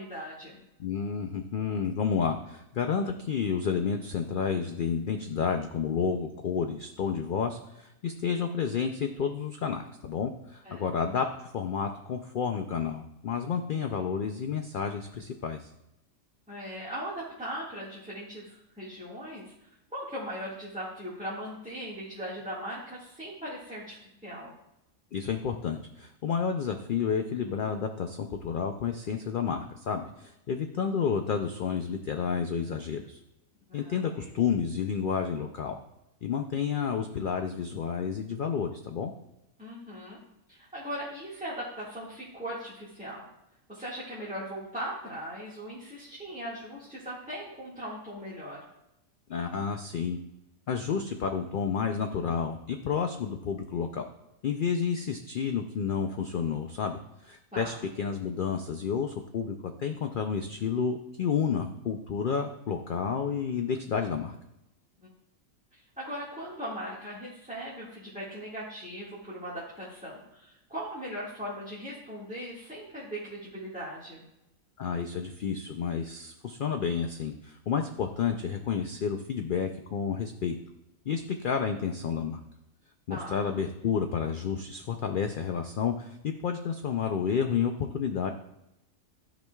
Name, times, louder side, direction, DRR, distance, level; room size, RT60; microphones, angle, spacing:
voice 1, 0.0-0.6 10.6-10.9 16.5-19.5 19.9-24.5 33.7-34.3 39.6-40.2 40.5-43.2 43.7-48.6 57.5-57.8 65.7-74.2 83.1-83.4, equal, 5° right, -9 dB, 1.6 m, -39 dB
voice 2, 0.8-15.7 25.1-33.2 33.7-35.8 36.2-39.1 49.3-50.2 50.7-54.1 54.4-64.3 74.8-80.6 81.1-82.4 83.1-88.3, left 6 dB, 85° left, 6 dB, 0.4 m, -30 dB
12.5 x 5.1 x 2.3 m, 0.87 s
omnidirectional pair, 1.4 m